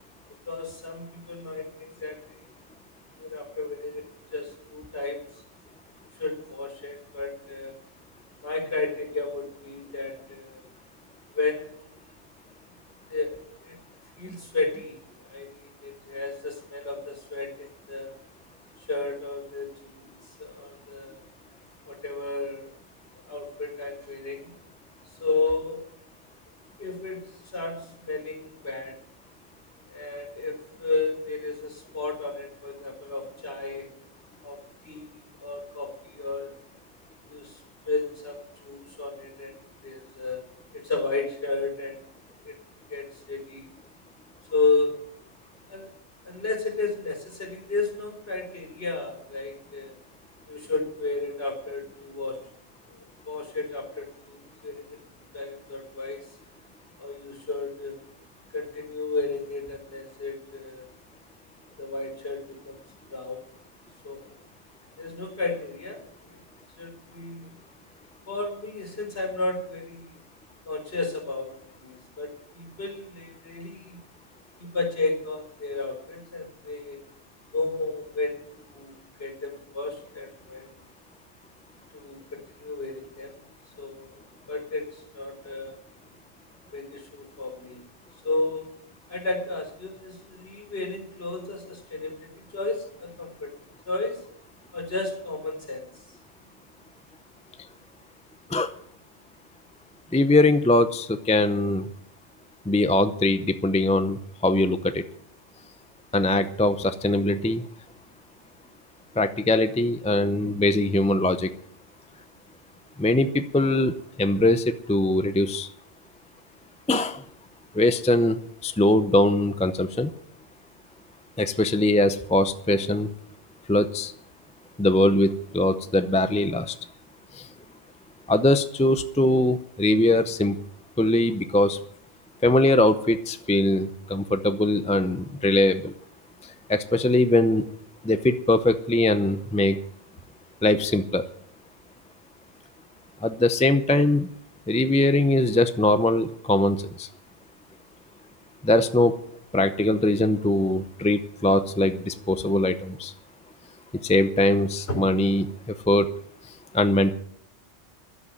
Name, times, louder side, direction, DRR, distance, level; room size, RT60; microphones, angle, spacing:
voice 1, 0.5-2.2 3.1-5.2 6.2-7.8 8.4-10.6 11.3-12.0 13.1-13.3 13.6-13.8 14.2-18.2 18.8-21.2 21.9-22.7 23.2-24.5 25.2-25.8 26.8-27.3 27.5-29.0 29.9-33.9 34.4-36.5 37.3-39.5 39.8-40.4 40.7-42.1 42.4-42.6 42.9-43.7 44.5-45.0 45.7-45.9 46.2-49.9 50.5-52.4 52.9-53.0 53.3-55.0 55.3-56.3 57.0-58.0 58.5-60.9 61.8-62.8 63.1-63.4 64.0-64.2 65.0-66.4 66.8-67.5 68.3-70.1 70.7-74.0 74.6-77.0 77.5-78.4 78.7-80.7 81.9-83.4 83.8-84.2 84.5-85.8 86.7-87.8 88.2-88.7 89.1-93.5 93.9-94.2 94.7-96.2 154.9-155.0 155.3-155.4, left 3 dB, 60° left, 2 dB, 4.4 m, -32 dB
voice 2, 100.1-101.9 102.6-105.0 106.1-107.7 109.2-111.5 113.0-113.9 114.2-115.7 116.9-117.2 117.7-120.1 121.4-123.1 123.7-124.1 124.8-126.8 127.3-127.5 128.3-130.6 131.0-131.8 132.4-135.9 136.4-137.6 138.0-139.8 140.6-141.2 143.2-144.3 144.7-147.1 148.6-149.1 149.5-153.1 154.0-156.1 156.4-157.1, left 1 dB, 10° left, 10 dB, 0.5 m, -22 dB
12.0 x 8.1 x 9.5 m, 0.65 s
omnidirectional pair, 1.2 m